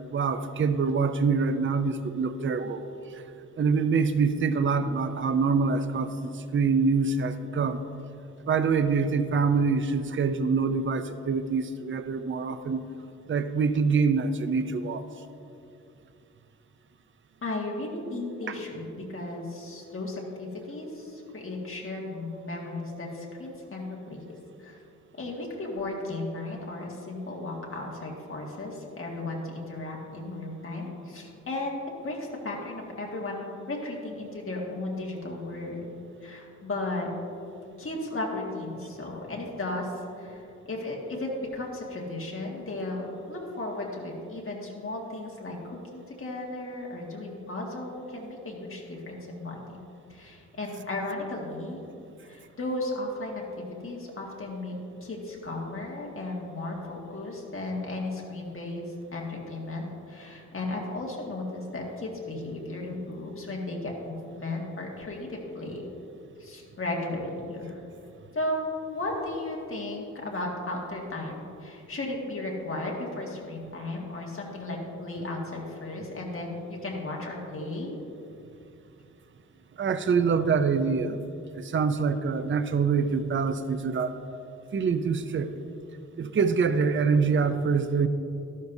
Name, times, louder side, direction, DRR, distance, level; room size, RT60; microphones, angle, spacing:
voice 1, 0.1-3.2 3.6-7.8 8.5-12.8 13.3-15.0 18.5-18.6 79.8-81.2 81.5-84.1 84.7-85.5 86.2-88.1, right 5 dB, 40° right, 9 dB, 0.5 m, -25 dB
voice 2, 17.4-24.3 24.6-24.8 25.2-37.1 37.8-49.8 50.1-51.8 52.2-54.8 55.0-58.9 59.1-65.8 66.4-67.8 68.3-68.6 68.9-77.9, left 2 dB, 45° left, -2 dB, 1.9 m, -35 dB
13.0 x 12.0 x 2.7 m, 2.7 s
wide cardioid pair, 115°, 31 cm